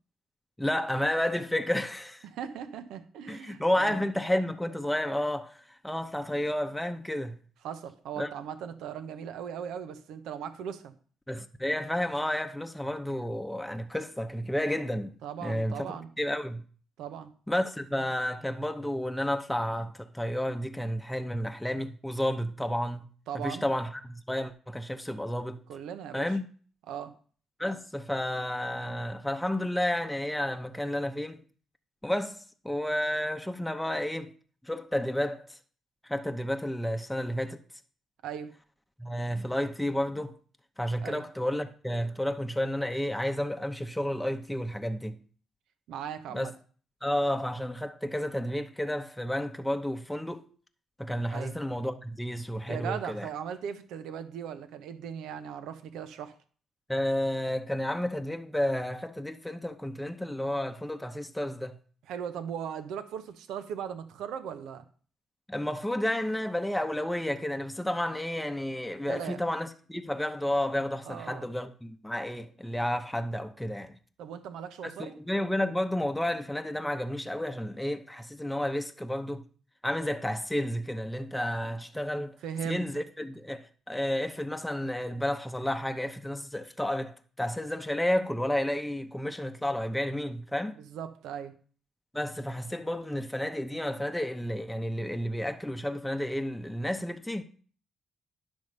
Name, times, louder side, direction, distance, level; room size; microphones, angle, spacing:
voice 1, 0.6-2.2 3.3-5.6 5.8-7.4 8.2-8.3 11.3-15.1 15.4-15.9 16.2-16.6 17.5-23.0 23.3-25.6 26.1-26.4 27.6-31.4 32.0-34.3 34.6-35.6 36.0-37.6 39.0-40.4 40.8-45.2 46.3-46.5 47.0-50.5 51.0-53.3 56.9-61.8 65.5-74.0 74.8-79.4 79.8-82.3 82.7-90.8 92.1-97.4, left 1 dB, 5° left, 0.9 m, -31 dB
voice 2, 2.2-4.0 7.6-10.9 15.2-16.1 17.0-17.3 23.3-23.7 25.7-26.4 26.9-27.1 38.2-38.5 41.0-41.2 45.9-46.5 51.3-51.5 52.7-56.4 62.0-64.9 69.1-69.4 71.0-71.5 74.2-75.2 82.4-83.0 90.8-91.6, right 8 dB, 80° right, 0.9 m, -38 dB
10.5 x 3.6 x 6.5 m
supercardioid pair, 65°, 0 cm